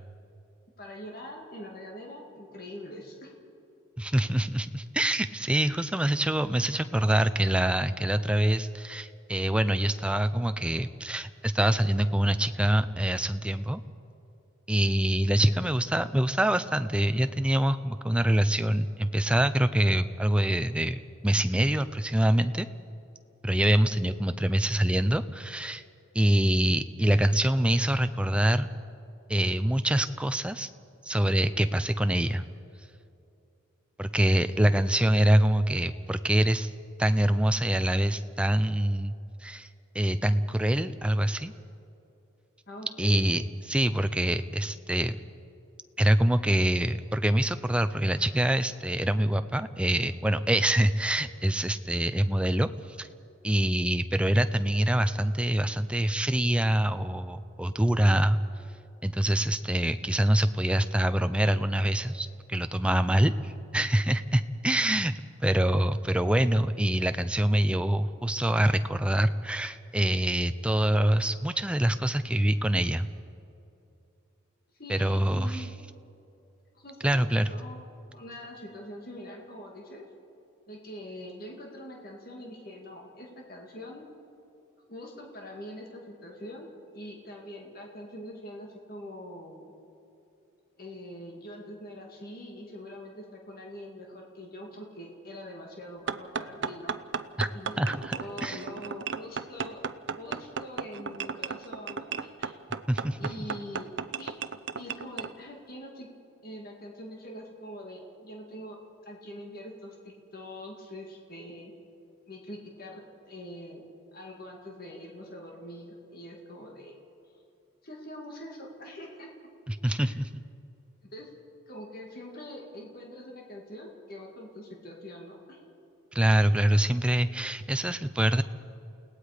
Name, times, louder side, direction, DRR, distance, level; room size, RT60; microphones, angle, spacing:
voice 1, 0.8-3.3 15.5-15.7 42.7-43.2 74.7-75.7 76.7-77.8 78.1-80.1 80.7-84.0 84.9-89.7 90.8-97.0 97.5-97.9 98.1-99.8 100.1-102.6 103.2-103.9 104.2-104.3 104.7-106.1 106.4-108.8 109.0-111.7 112.3-113.8 114.1-116.9 117.8-119.3 119.8-120.2 121.1-121.3 121.7-125.6, left 1 dB, 45° left, 0 dB, 2.1 m, -43 dB
voice 2, 4.0-13.8 14.7-22.7 23.4-25.8 26.1-28.7 29.3-30.7 31.0-32.4 34.0-36.7 37.0-39.1 39.4-39.7 39.9-41.5 43.0-45.2 46.0-53.1 53.4-58.4 59.0-65.1 65.4-73.1 74.9-75.7 77.0-77.5 97.4-97.5 97.8-98.1 98.4-98.6 102.9-103.5 119.7-120.4 126.1-128.4, right 1 dB, 5° right, 10 dB, 0.5 m, -25 dB
sound 1, 96.1-105.3, right 5 dB, 55° right, 0.6 m, -35 dB
29.5 x 18.0 x 5.0 m, 2.8 s
head